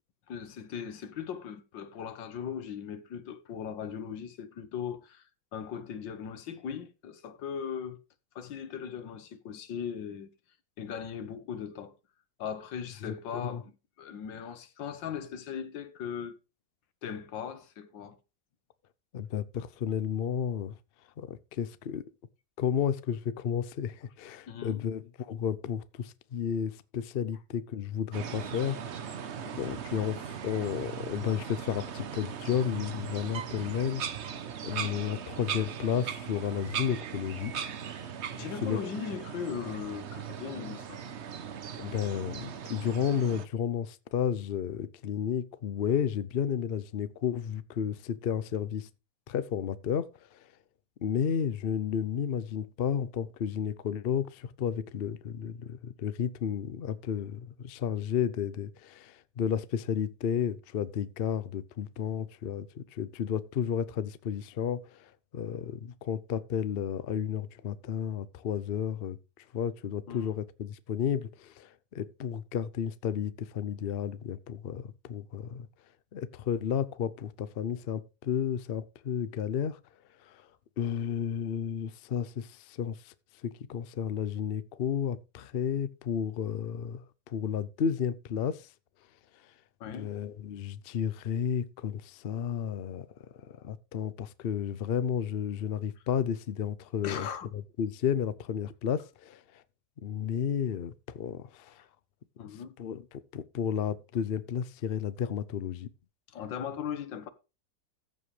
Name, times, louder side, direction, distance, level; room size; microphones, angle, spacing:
voice 1, 0.3-5.2 5.5-8.0 8.4-10.3 10.8-12.0 12.4-16.4 17.0-18.2 24.5-24.9 38.3-41.0 70.1-70.3 89.8-90.1 97.0-97.5 102.4-102.8 106.3-107.3, left 7 dB, 85° left, 1.9 m, -38 dB
voice 2, 19.1-20.7 21.2-22.0 22.6-29.2 29.5-34.0 34.6-37.5 38.6-38.8 41.8-48.9 49.3-50.4 51.0-69.2 69.5-75.7 76.1-79.8 80.3-80.4 80.8-83.1 83.4-88.7 89.9-93.1 93.3-97.3 97.8-99.4 100.0-101.8 102.8-103.0 103.3-105.9, left 8 dB, 70° left, 0.5 m, -32 dB
sound 1, 28.1-43.5, right 8 dB, 50° right, 0.9 m, -39 dB
14.5 x 7.7 x 3.3 m
omnidirectional pair, 2.0 m